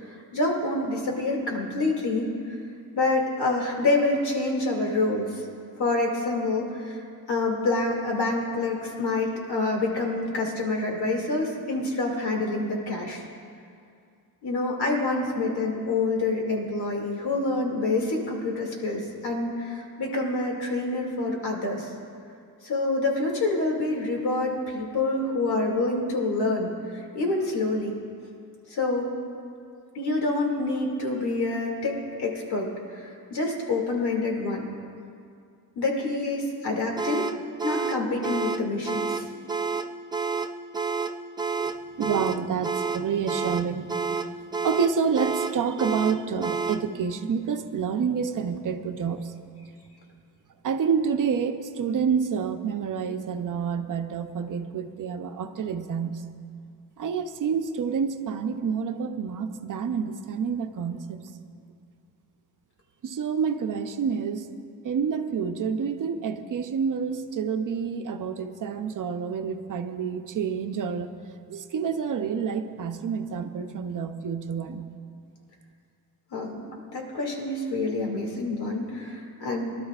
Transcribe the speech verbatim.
Job won't disappear completely, but uh, they will change our roles. For example, uh, blank, uh, bank clerks might uh, become customer advisors instead of handling the cash. You know, I once met an older employee who learned basic computer skills and become a trainer for others. So the future will be reward people who are willing to learn, even slowly. So you don't need to be a tech expert, just open-minded one. The key is adapting, not competing with the machines. Wow, that's reassuring. Okay, so let's talk about uh, education because learning is connected to jobs. I think today students uh, memorize a lot but uh, forget quickly about after exams. I have seen students panic more about marks than understanding the concepts. So, my question is in the future, do you think education will still be about exams or will it finally change? Or just give us a real life classroom example from the future one. Uh, that question is really amazing one, and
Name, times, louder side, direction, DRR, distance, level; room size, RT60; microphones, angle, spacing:
voice 1, 0.0-2.6 2.9-5.4 5.8-7.0 7.3-13.2 14.4-21.9 22.6-28.0 28.7-29.1 29.9-34.7 35.8-37.3 37.6-39.2 76.3-76.6 76.9-79.6, left 2 dB, 85° left, 0 dB, 2.4 m, -27 dB
sound 1, 37.0-46.9, right 5 dB, 10° right, 0.3 m, -29 dB
voice 2, 42.0-43.9 44.6-49.3 50.6-56.3 57.0-61.2 63.0-64.5 64.8-71.1 71.5-74.9, right 6 dB, 55° right, 7 dB, 0.7 m, -28 dB
23.5 x 12.0 x 2.4 m, 2.4 s
wide cardioid pair, 130°, 38 cm